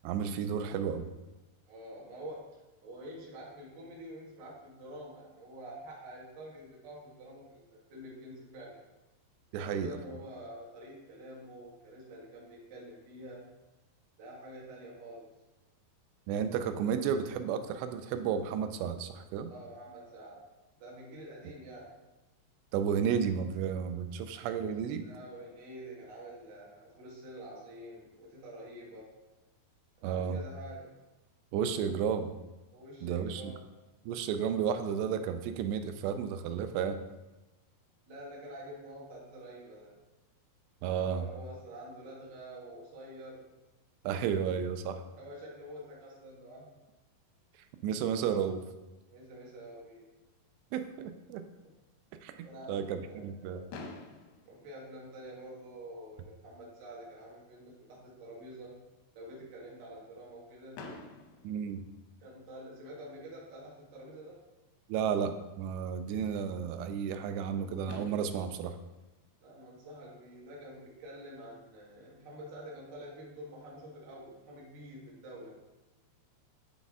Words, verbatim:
عامل فيه دور حلو قوي. اه ما هو هو يمشي معاك في الكوميدي ويمشي معاك في الدراما، يعني هو حقق التارجت بتاعه في الدراما في في فيلم الكنز فعلا. دي حقيقة كمان فعلا. هو طريقة كلامه والكاريزما اللي كان بيتكلم بيها، ده حاجة تانية خالص. يعني انت ككوميديا بتحب اكتر حد بتحبه هو محمد سعد، صح كده؟ اه محمد سعد ده من الجيل القديم يعني. طب وهنيدي ما في- ما بتشوفش حاجة لهنيدي؟ لا وهنيدي كان عامل آه، فول الصين العظيم وتيتا رهيبة، كان عامل اه. كذا حاجة. وش اجرام. ووش ده وش إجرام. وش اجرام لوحده، ده ده كان فيه كمية افيهات متخلفة يعني. لا أنا كان عاجبني هو بتاع تيتا رهيبة ده، اللي اه. هو أصلا عنده لدغة وقصير. ايوه ايوه صح. هو شكله مضحك أصلا لوحده. مسا مسا رؤوف. مسا مسا يا ربيع. كان آه كان عامل حلو فعلا. وفي أفلام تانية برضه لمحمد سعد، كان عامل فيلم اسمه تحت الترابيزة. لو جيت اتكلمت عن الدراما وكده، مم. كان طالع سمعت قبل كده بتاع تحت الترابيزة ده. لا لا، ما اديني اي حاجة عنه كده، انا اول مرة اسمعها بصراحة. لا أنا أنصحك بيه، ده كان بيتكلم عن محمد سعد كان طالع فيه بدور محامي شاطر قوي، محامي كبير في الدولة.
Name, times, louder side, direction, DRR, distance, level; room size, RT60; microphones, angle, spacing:
voice 1, 0.0-1.1 9.5-10.0 16.3-19.5 22.7-25.1 30.0-30.4 31.5-32.3 33.0-33.5 34.1-37.0 40.8-41.2 44.0-45.0 47.8-48.6 50.7-51.4 52.2-52.3 52.7-53.6 61.4-61.8 64.9-68.8, right 7 dB, 90° right, 8 dB, 2.7 m, -32 dB
voice 2, 1.7-2.5 2.8-8.8 9.5-13.4 14.2-15.3 19.5-20.4 20.8-22.0 25.0-29.1 30.0-30.9 32.7-33.6 38.1-40.0 41.1-43.4 45.2-46.7 49.1-50.1 52.4-53.7 54.4-58.8 59.1-60.8 62.2-64.4 69.4-75.6, right 1 dB, 65° right, -5 dB, 1.1 m, -47 dB
Fireworks, 53.7-55.7 56.6-56.7 56.8-57.0 57.4-57.5 60.7-62.6 64.3-64.4 67.4-67.5 67.9-70.2, left 3 dB, 90° left, 3.0 m, -49 dB
9.0 x 4.0 x 3.6 m, 1.1 s
omnidirectional pair, 4.8 m